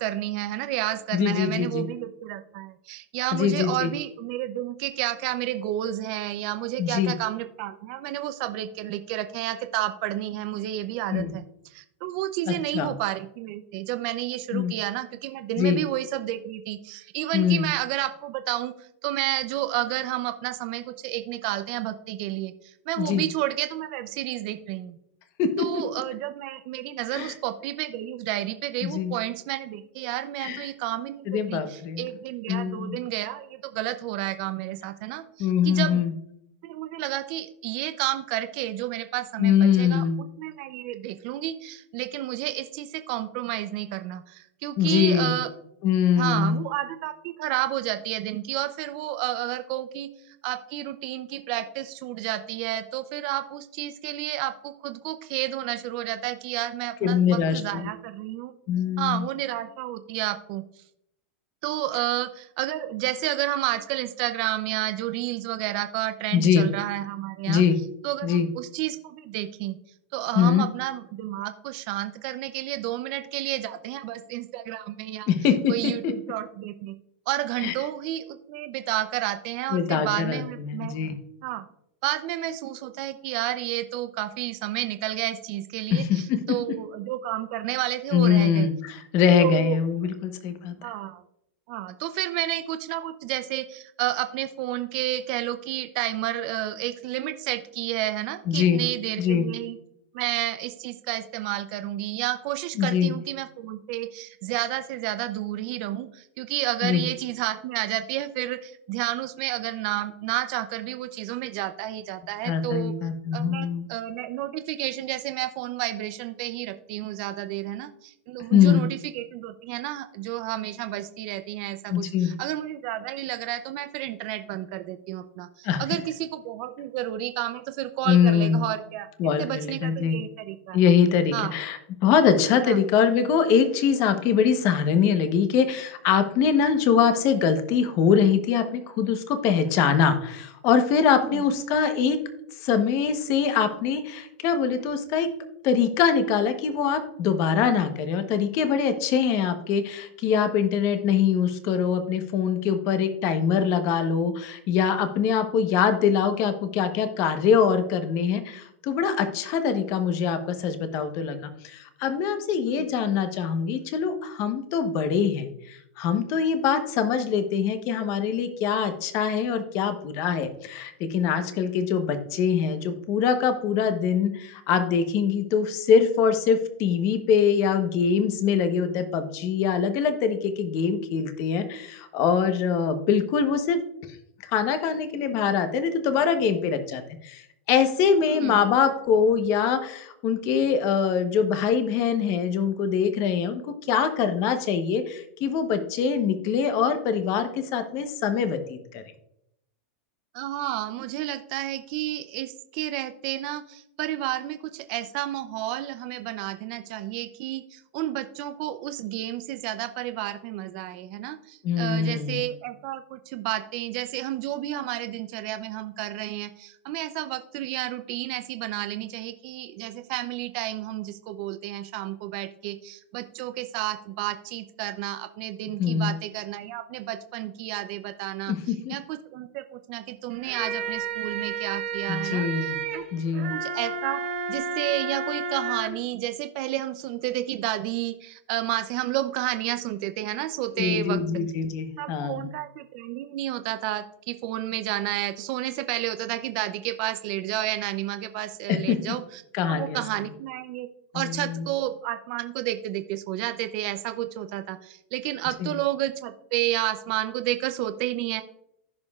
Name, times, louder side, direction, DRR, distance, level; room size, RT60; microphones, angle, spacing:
voice 1, 0.0-11.4 11.7-18.7 19.0-25.0 25.6-36.0 36.6-40.0 40.4-45.5 46.2-58.5 59.0-60.6 61.6-67.6 68.0-69.8 70.1-75.3 75.7-77.0 77.3-81.1 81.4-81.7 82.0-88.7 89.4-89.8 90.8-91.2 91.7-99.8 100.1-112.9 113.3-129.1 129.4-130.8 131.3-131.5 132.7-132.8 141.2-141.4 162.7-162.8 188.3-188.6 200.3-228.5 228.9-233.0 233.3-234.2 234.5-241.2 242.0-249.4 249.7-250.9 251.1-258.4, right 15 dB, 50° right, 9 dB, 0.5 m, -31 dB
voice 2, 1.1-1.8 3.3-3.9 6.8-7.1 11.1-11.3 12.5-12.9 14.5-14.7 15.6-15.8 17.3-17.7 23.0-23.2 25.4-25.8 27.1-27.3 28.8-29.1 30.4-30.7 31.3-32.1 32.5-33.0 35.4-36.1 39.4-40.2 44.8-45.3 45.8-46.6 57.0-57.9 58.7-59.3 66.3-66.6 67.5-67.8 68.2-68.5 70.3-70.7 75.3-76.1 77.6-77.7 79.7-81.1 85.9-86.6 88.1-90.7 98.5-98.8 99.2-99.5 102.8-103.1 106.8-107.0 112.4-113.9 118.5-118.8 121.9-122.3 125.6-125.8 128.1-128.6 129.2-130.2 130.7-142.2 142.6-145.3 145.6-183.8 184.4-199.0 211.6-212.4 225.8-226.1 228.5-228.9 232.1-232.7 233.1-233.5 240.8-242.4 248.7-249.1 249.5-250.0 251.1-251.7 255.6-255.7, left 7 dB, 45° left, 9 dB, 1.0 m, -23 dB
sound 1, 230.3-235.9, right 6 dB, 70° right, 2.9 m, -31 dB
15.5 x 5.2 x 2.4 m, 0.77 s
hypercardioid pair, 130°, 7 cm